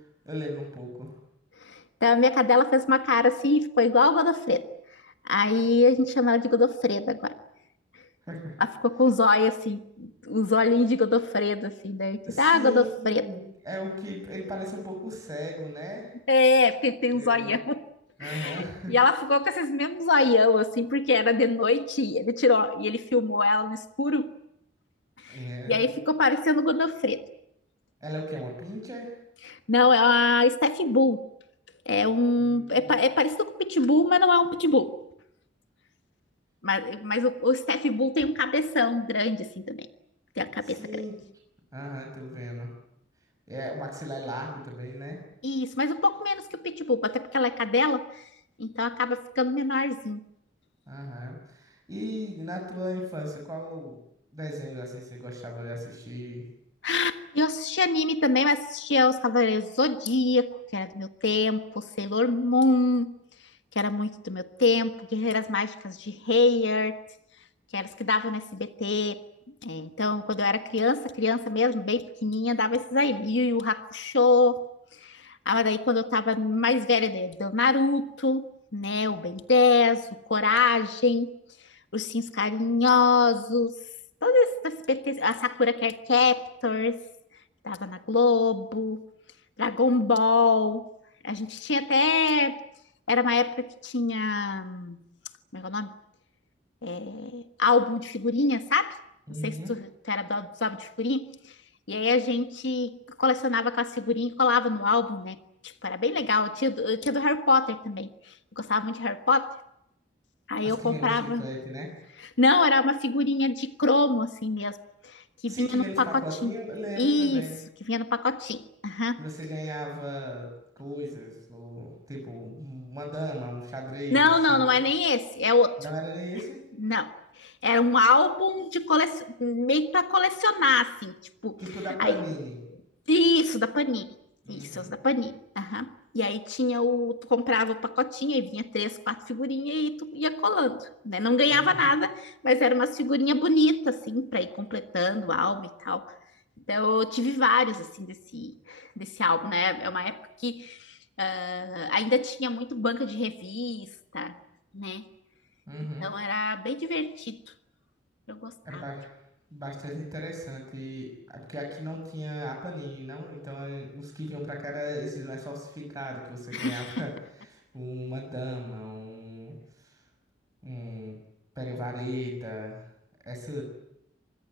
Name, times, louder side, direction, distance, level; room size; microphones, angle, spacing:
voice 1, 0.3-1.1 8.3-8.6 12.3-16.1 17.1-17.5 18.2-19.0 25.3-25.9 28.0-29.2 32.4-32.9 40.6-41.2 41.7-42.7 43.5-45.2 50.9-54.0 54.3-56.5 99.3-99.8 110.6-111.9 115.5-117.6 119.2-120.5 120.8-124.7 125.8-126.6 131.6-132.6 134.5-134.9 141.5-141.9 155.7-156.1 158.6-159.2 159.5-170.0 170.6-171.2 171.6-172.8 173.3-173.6, equal, 20° right, 6.0 m, -37 dB
voice 2, 1.7-4.6 5.3-7.3 8.6-13.2 16.3-17.8 18.2-24.3 25.2-25.4 25.7-27.2 29.5-31.2 31.8-34.9 36.6-39.9 40.4-41.0 45.4-48.0 48.6-50.2 56.8-63.1 63.7-67.0 67.7-69.2 69.6-74.6 75.0-78.5 78.7-81.3 81.9-83.7 84.2-87.0 87.6-89.0 89.6-90.8 91.2-92.6 93.1-95.0 95.5-95.9 96.8-99.0 99.4-101.4 101.9-105.4 105.8-108.1 108.6-109.5 110.5-111.5 112.4-114.8 115.4-116.5 117.0-117.5 117.9-119.2 124.1-125.8 126.8-127.1 127.4-131.2 131.4-131.6 132.0-132.2 133.1-134.1 134.5-146.0 146.7-150.8 151.2-154.4 154.7-155.0 156.0-157.4 158.3-158.8 166.5-166.9, left 3 dB, 85° left, 1.6 m, -24 dB
26.0 x 20.5 x 9.2 m
head